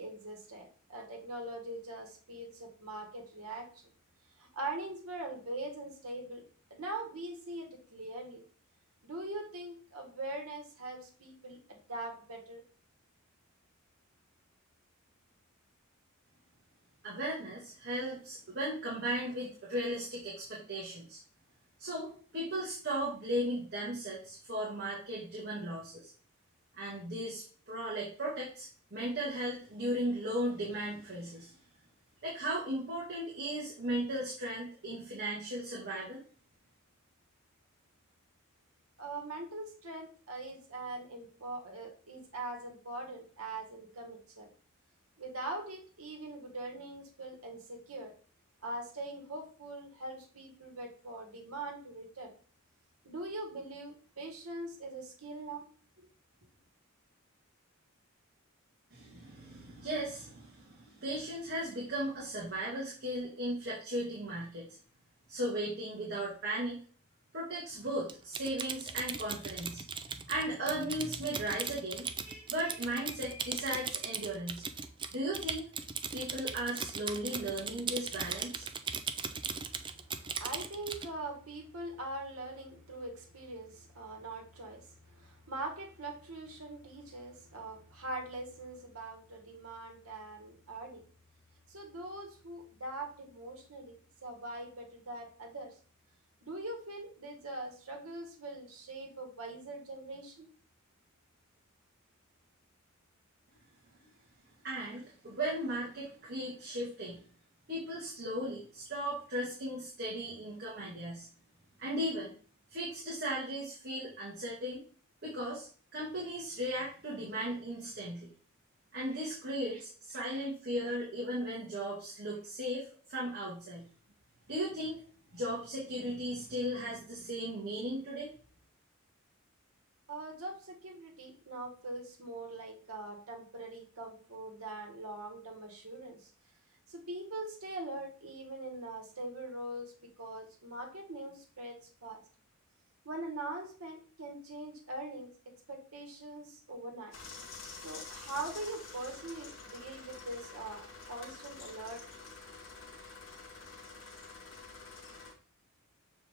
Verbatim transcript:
existed. Uh, technology just speeds up market reaction. Earnings were always unstable. Now we see it clearly. Do you think awareness helps people adapt better? Awareness helps when combined with realistic expectations. So, people stop blaming themselves for market driven losses. And this pro- like protects mental health during low demand phases. Like, how important is mental strength in financial survival? Uh, mental strength uh, is, an impo- uh, is as important as income itself. Without it, even good earnings feel insecure. Uh, staying hopeful helps people wait for demand to return. Do you believe patience is a skill now? Yes, patience has become a survival skill in fluctuating markets. So, waiting without panic protects both savings and confidence. And earnings may rise again, but mindset decides endurance. Do you think people are slowly learning this balance? I think uh, people are learning through experience, uh, not choice. Market fluctuation teaches uh, hard lessons about uh, demand and earning. So, those who adapt emotionally survive better than others. Do you feel these uh, struggles will shape a wiser generation? And when market keeps shifting, people slowly stop trusting steady income ideas. And even fixed salaries feel uncertain because companies react to demand instantly. And this creates silent fear even when jobs look safe from outside. Do you think job security still has the same meaning today? Uh, job security now feels more like a temporary comfort than long term assurance. So people stay alert even in uh, stable roles because market news spreads fast. One announcement can change earnings expectations overnight. So, how do you personally deal with this uh, constant alert?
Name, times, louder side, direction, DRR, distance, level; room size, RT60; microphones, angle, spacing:
voice 1, 0.0-3.7 4.4-6.4 6.7-8.4 9.0-12.6 39.0-44.5 45.2-48.2 48.6-52.3 53.0-55.6 56.0-56.1 79.6-91.1 91.7-93.9 94.2-95.7 96.4-100.5 119.1-119.3 120.1-120.5 130.1-136.3 136.9-139.9 140.2-142.2 143.1-145.3 145.7-147.1 147.8-152.0, right 2 dB, 90° right, 2 dB, 1.9 m, -42 dB
voice 2, 17.0-21.2 21.8-26.1 26.8-31.5 32.2-36.2 58.9-64.7 65.3-66.8 67.3-74.7 75.1-75.6 76.1-78.7 104.6-107.2 107.7-111.3 111.8-112.3 112.7-114.8 115.2-115.7 115.9-118.3 118.9-123.8 124.5-125.0 125.3-128.3, right 1 dB, 50° right, -6 dB, 2.0 m, -36 dB
Typing, 68.1-81.1, right 6 dB, 25° right, 0.5 m, -38 dB
sound 1, 147.1-155.3, left 4 dB, 65° left, 2.0 m, -48 dB
7.0 x 4.8 x 3.7 m, 0.41 s
head